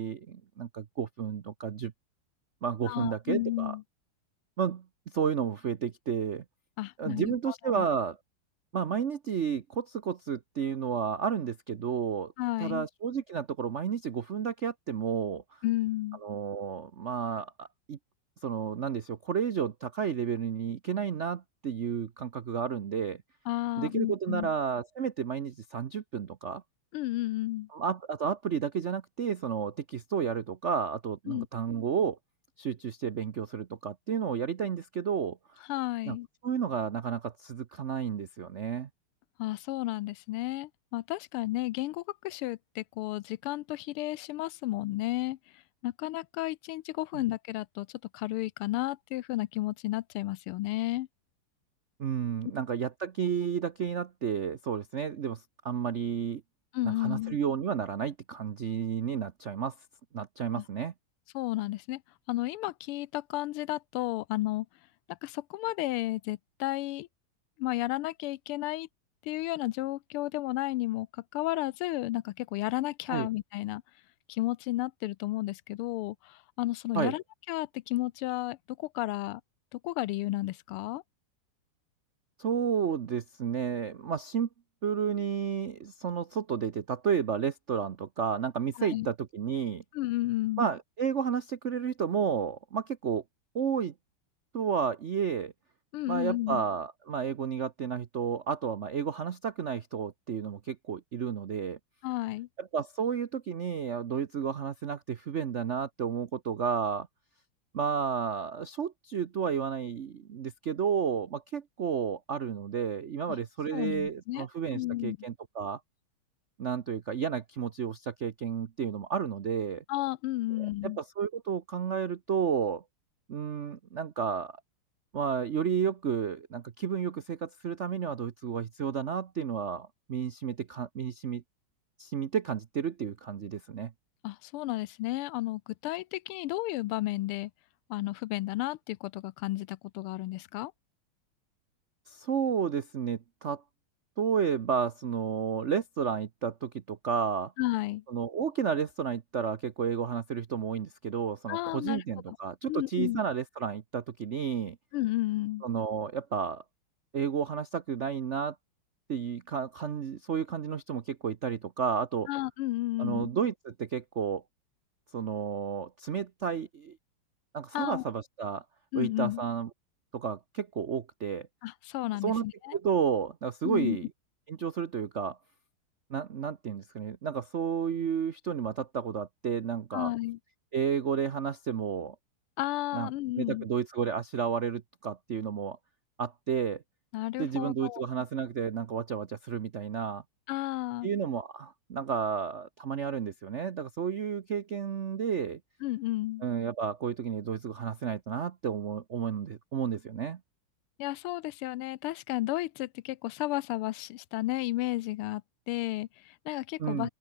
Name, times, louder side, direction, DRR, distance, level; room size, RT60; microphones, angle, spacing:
voice 1, 0.0-1.9 2.6-3.8 4.6-4.8 5.1-6.4 7.0-8.2 8.7-12.3 12.6-15.4 16.2-18.0 18.4-23.2 23.8-26.6 27.7-32.2 32.6-35.4 36.1-36.2 36.4-38.9 52.0-56.4 56.8-59.8 60.1-60.9 73.1-73.3 76.9-77.1 82.4-84.5 84.8-89.8 90.6-93.2 93.5-93.9 94.5-95.5 96.1-101.8 102.6-107.1 107.7-115.8 116.6-119.8 120.6-122.8 123.3-124.5 125.1-131.4 132.0-133.9 142.1-143.6 144.2-147.5 148.1-154.8 155.6-156.6 157.1-158.6 159.1-162.3 163.0-164.4 165.1-167.0 167.5-168.6 168.9-169.7 170.1-171.5 172.2-172.4 172.7-174.1 174.5-175.4 176.1-180.1 180.7-182.1 182.9-183.1 183.4-185.8 186.2-186.8 187.4-190.2 191.0-195.6 196.4-200.4 206.8-207.1, right 7 dB, 70° right, 0.6 m, -32 dB
voice 2, 2.9-3.8 6.8-7.8 12.4-12.9 15.6-16.2 23.5-24.5 26.9-27.7 31.3-31.5 35.7-36.3 39.4-45.4 45.8-47.9 48.1-51.1 56.7-57.4 60.6-60.7 61.3-62.0 62.3-64.7 65.1-67.1 67.6-68.9 69.2-71.1 71.3-73.8 74.3-79.4 79.7-81.0 88.8-89.1 89.9-90.6 95.9-96.6 102.0-102.5 113.3-113.4 113.7-114.5 114.7-115.2 119.9-121.0 134.2-137.5 137.9-140.7 147.6-148.0 151.5-152.4 152.7-153.2 154.9-155.6 162.3-163.3 167.7-168.0 168.9-169.4 171.6-172.8 173.6-174.0 179.9-180.4 182.6-183.6 187.1-188.0 190.5-191.1 195.8-196.4 201.0-205.4 205.7-207.1, left 17 dB, 80° left, 1.5 m, -32 dB
open air
omnidirectional pair, 2.4 m